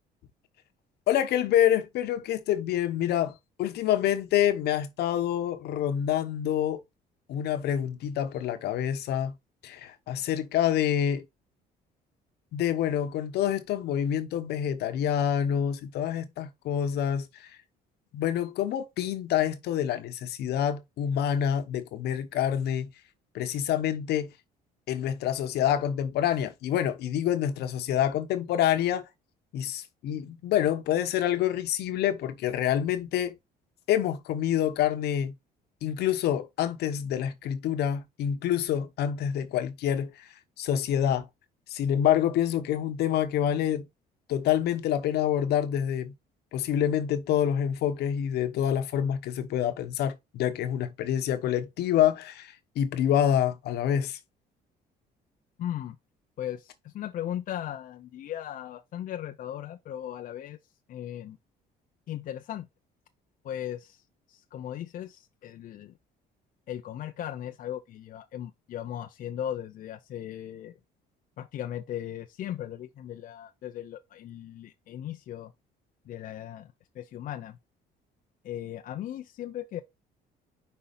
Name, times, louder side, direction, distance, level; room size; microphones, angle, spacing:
voice 1, 1.1-3.3 3.6-6.8 7.3-9.3 9.6-11.2 12.5-17.4 18.1-22.9 23.3-24.3 24.9-29.1 29.5-33.4 33.9-35.3 35.8-40.1 40.6-41.3 41.7-43.9 44.3-46.1 46.5-54.2, left 10 dB, 75° left, 1.0 m, -27 dB
voice 2, 55.6-56.0 56.4-60.6 60.9-61.4 62.1-62.7 63.4-64.0 64.3-65.9 66.7-70.8 71.4-75.5 76.1-77.6 78.4-79.8, left 11 dB, 55° left, 0.5 m, -37 dB
5.5 x 4.2 x 4.1 m
cardioid pair, 110°, 17 cm